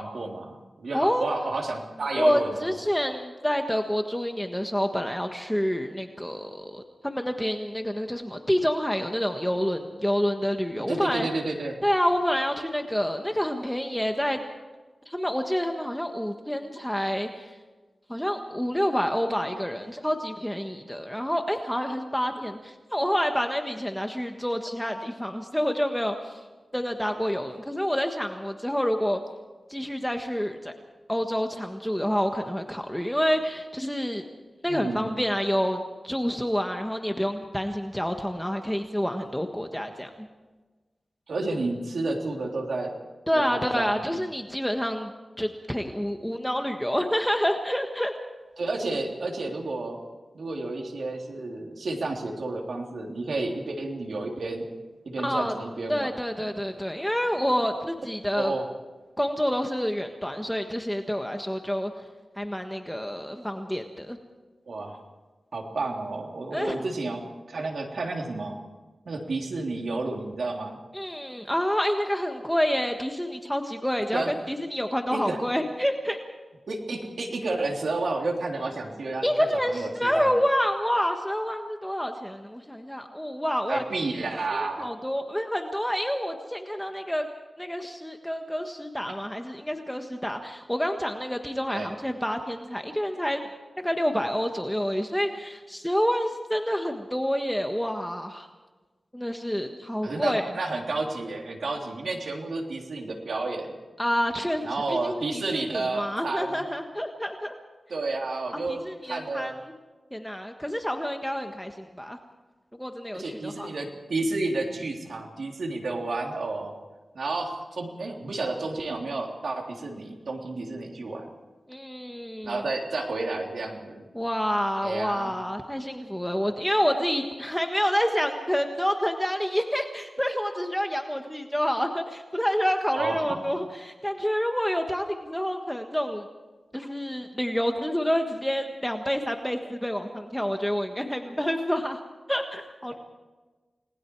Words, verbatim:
过吗？比较好，我好我好想搭邮轮。我之前在德国住一年的时候，本来要去那个他们那边那个那个叫什么地中海有那种邮轮邮轮的旅游。我本来对对对对对。对啊，我本来要去那个那个很便宜耶，在他们我记得他们好像五天才好像五六百欧吧一个人，超级便宜的。然后哎，好像还是八天。那我后来把那笔钱拿去做其他的地方，所以我就没有真的搭过邮轮。可是我在想，我之后如果继续再去在欧洲常住的话，我可能会考虑，因为就是那个很方便啊，有住宿啊，然后你也不用担心交通，然后还可以一次玩很多国家这样。而且你吃的住的都在。对啊，对啊，就是你基本上就可以无无脑旅游。对，而且而且如果如果有一些是线上写作的方式，你可以一边旅游一边一边赚钱一边玩。对对对对对，因为我自己的。哦工作都是远端，所以这些对我来说就还蛮那个方便的。哇，好棒哦！我我之前有看那个看那个什么那个迪士尼邮轮，你知道吗？嗯啊，哎、欸，那个很贵耶，迪士尼超级贵，只要跟迪士尼有关都好贵。一一一一个人十二万，我就看着好想去。一个人十二万，哇，十二万是多少钱呢？我想一下，哦哇哇，币啦，好多，没很多哎，因为我之前看到那个那个施哥哥施达吗？还是应该是哥斯达？我刚讲那个地中海航线八天才一个人才大概六百欧左右而已，所以十二万是真的很多耶，哇！真的是好贵，那, 那很高级耶，很高级，里面全部都是迪士尼的表演啊，确实，然后迪士尼的对啊，我就迪士尼的餐，天哪！可是小朋友应该会很开心吧？如果真的有去的话，迪士尼的迪士尼的剧场，迪士尼的玩偶，然后中哎，我不晓得中间有没有到迪士尼东京迪士尼去玩，嗯，然后再再回来这样子。哇哇，太幸福了！我因为我自己还没有在想很多成家立业，所以我只需要养我自己就好了，不太需要考虑那么多。哦、感觉如果有家庭之后，可能这种就是旅游支出就会直接两倍、三倍、四倍往上跳。我觉得我应该没办法。好。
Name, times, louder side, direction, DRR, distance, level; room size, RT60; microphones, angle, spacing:
voice 1, 0.0-2.7 10.9-11.8 34.7-35.1 41.3-42.9 43.3-44.1 48.6-50.0 50.3-54.6 55.1-56.1 56.3-56.5 58.4-58.6 64.7-65.0 65.5-68.6 69.1-70.8 74.1-74.3 75.1-75.4 76.7-80.3 83.7-84.9 91.7-91.9 100.0-103.7 104.6-106.7 107.9-109.6 113.1-116.7 117.1-121.3 122.4-124.0 124.8-125.3 132.9-133.4, right 3 dB, 85° right, 1 dB, 3.4 m, -31 dB
voice 2, 0.9-1.2 2.1-11.3 11.8-14.4 15.1-17.5 18.1-26.4 26.7-29.2 29.7-30.7 31.1-34.2 34.6-40.3 43.3-45.1 45.4-48.1 55.2-55.5 55.9-58.5 59.2-61.9 62.4-64.2 66.5-66.7 70.9-76.2 79.2-83.8 84.5-87.3 87.6-93.5 93.8-98.5 99.1-100.5 104.0-107.5 108.5-109.7 110.1-112.2 112.8-113.7 121.7-122.6 124.1-136.2 136.7-142.0 142.3-142.9, equal, 5° left, 4 dB, 1.5 m, -28 dB
29.5 x 20.0 x 4.8 m, 1.3 s
wide cardioid pair, 80°, 0 cm